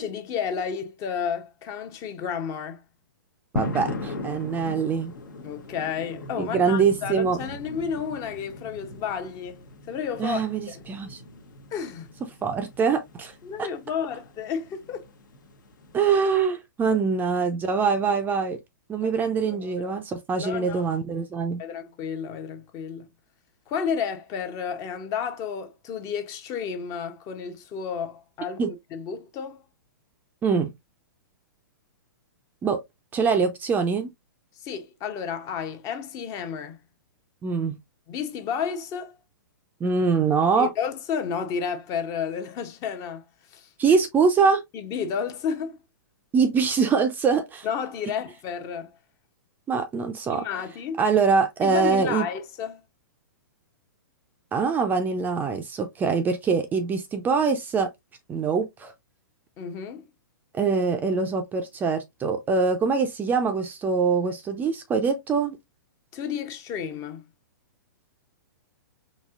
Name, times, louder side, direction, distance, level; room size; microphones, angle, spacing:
voice 1, 0.0-2.8 5.4-10.4 10.7-10.8 11.7-12.1 13.4-15.1 19.5-19.9 20.4-20.8 21.6-23.1 23.7-29.6 34.6-36.8 38.1-39.2 40.6-43.2 43.5-43.7 44.7-45.8 47.6-49.0 50.3-51.0 51.6-52.8 59.6-60.1 66.1-67.2, left 7 dB, 30° left, 0.7 m, -31 dB
voice 2, 3.5-5.1 6.4-7.4 10.2-11.2 12.4-13.3 13.6-13.7 15.9-18.6 18.9-21.6 28.6-28.7 30.4-30.7 32.6-32.8 33.1-34.1 37.4-37.8 39.8-40.7 43.8-44.6 46.3-47.7 49.7-50.4 51.0-52.3 54.5-57.9 58.3-58.9 60.5-65.6, right 5 dB, 15° right, 0.5 m, -23 dB
sound 1, 3.6-16.5, left 2 dB, 70° left, 1.0 m, -39 dB
4.2 x 2.7 x 2.4 m
hypercardioid pair, 115°, 11 cm